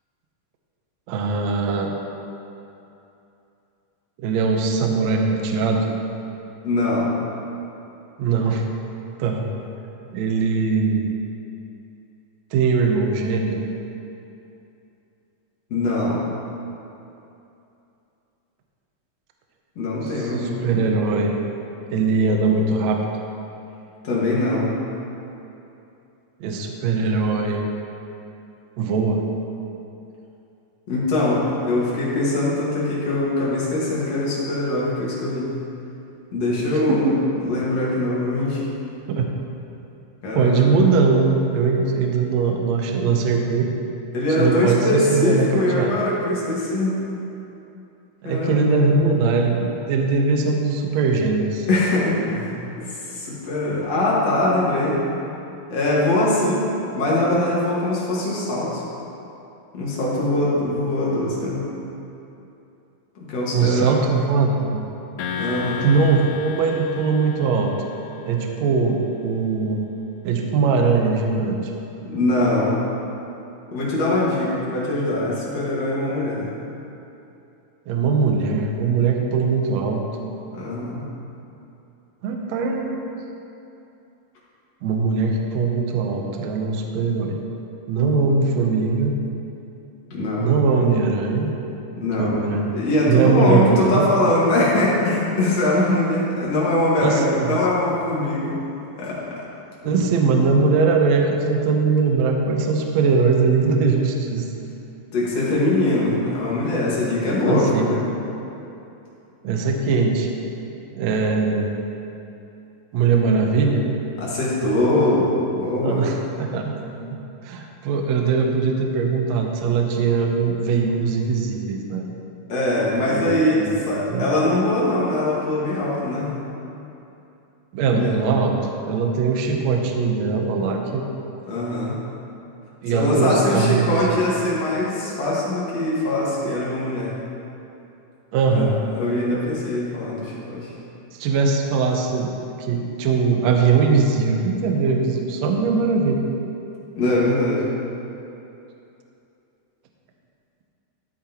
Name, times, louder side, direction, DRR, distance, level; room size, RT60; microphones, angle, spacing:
voice 1, 1.1-1.9 4.2-5.9 8.2-8.6 9.2-9.5 10.1-11.0 12.5-13.6 20.1-21.4 21.9-23.0 26.4-27.7 28.8-29.2 36.9-37.2 39.1-39.3 40.3-43.7 44.4-46.0 48.2-51.7 63.5-64.8 65.8-67.7 68.3-69.8 70.2-71.6 77.9-80.0 82.2-83.1 84.8-87.4 87.9-89.1 90.4-91.5 92.2-92.7 93.1-94.1 97.0-97.6 99.8-104.5 107.5-107.9 109.4-110.3 110.9-111.7 112.9-113.9 115.8-117.0 117.4-122.1 123.0-124.3 127.7-128.5 128.9-131.0 132.8-134.1 138.3-138.8 141.1-142.3 142.6-146.2, right 4 dB, 75° right, 2 dB, 1.6 m, -21 dB
voice 2, 6.6-7.1 15.7-16.2 19.8-20.9 24.0-24.7 30.9-35.5 36.3-37.1 37.4-38.6 40.2-40.7 44.1-46.9 48.2-48.8 51.7-52.6 53.1-55.0 55.7-56.7 56.9-58.8 59.7-61.7 63.2-64.0 65.4-65.9 72.0-72.8 73.7-76.5 80.5-81.0 90.1-90.5 92.0-92.4 92.7-98.6 99.0-99.4 99.8-100.0 105.1-108.0 114.2-116.1 122.5-126.3 127.9-128.2 131.5-132.0 132.9-137.2 138.5-138.7 138.9-140.7 147.0-147.7, left 1 dB, 50° left, -6 dB, 2.6 m, -22 dB
sound 1, 65.2-68.7, left 5 dB, 80° left, 1.8 m, -33 dB
14.0 x 8.7 x 3.0 m, 2.8 s
omnidirectional pair, 4.1 m